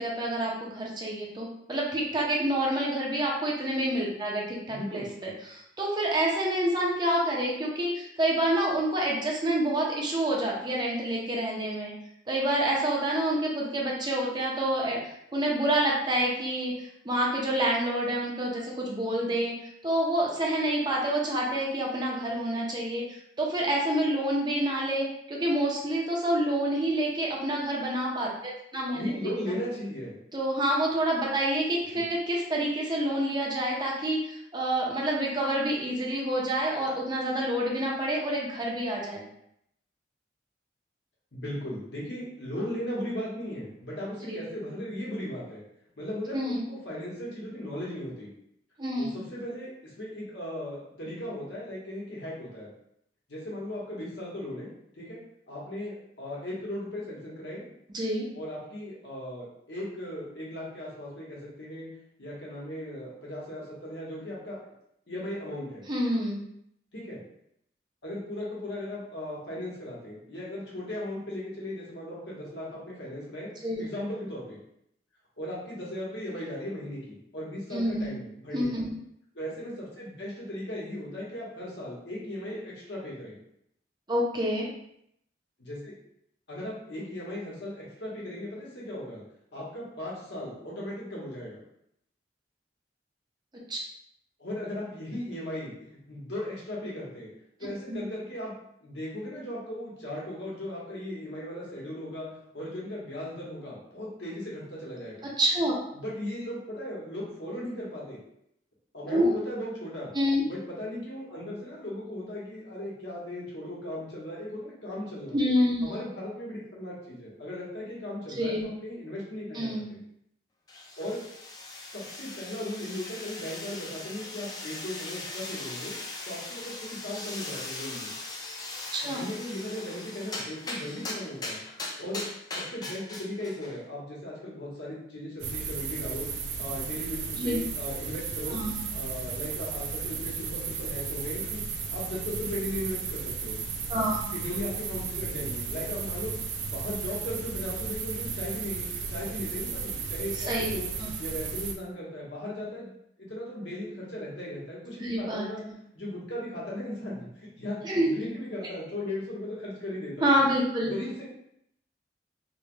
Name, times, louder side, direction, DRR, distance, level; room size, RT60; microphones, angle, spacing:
voice 1, 0.0-11.9 12.3-15.0 15.3-16.7 17.0-19.5 19.8-23.0 23.4-29.1 30.3-39.2 44.3-44.4 46.3-46.6 48.8-49.2 57.9-58.2 65.9-66.4 73.6-73.8 77.7-78.1 78.5-78.9 84.1-84.7 93.7-93.8 97.9-98.0 105.4-105.8 109.1-109.3 110.1-110.4 115.3-115.8 118.4-118.7 119.5-119.9 128.9-129.2 137.4-137.6 138.5-138.8 143.9-144.3 150.5-150.7 151.0-151.1 155.0-155.4 157.8-158.1 160.2-160.9, right 1 dB, 25° right, -3 dB, 0.6 m, -27 dB
voice 2, 4.7-5.1 28.9-30.2 31.9-32.0 41.3-45.6 46.0-48.3 49.0-52.7 53.3-55.2 55.5-57.6 58.3-61.9 62.2-64.6 65.1-65.8 66.9-67.2 68.0-73.5 73.8-74.6 75.4-78.8 79.3-83.4 85.6-85.9 86.5-89.2 89.5-91.6 94.4-97.3 97.6-98.5 98.8-102.3 102.5-105.3 105.9-108.2 108.9-110.1 110.4-115.4 115.8-120.0 121.0-121.2 121.9-126.0 126.2-128.1 129.1-131.6 132.0-132.2 132.5-136.3 136.6-138.6 138.9-141.6 141.9-143.6 144.3-146.3 146.6-150.9 151.2-152.9 153.2-155.6 155.9-160.3 160.8-161.2, left 1 dB, 80° left, -6 dB, 1.2 m, -37 dB
sound 1, 120.7-133.8, left 2 dB, 20° left, 0.3 m, -39 dB
sound 2, 135.4-151.7, right 5 dB, 90° right, 0.4 m, -34 dB
3.2 x 3.0 x 2.2 m, 0.75 s
head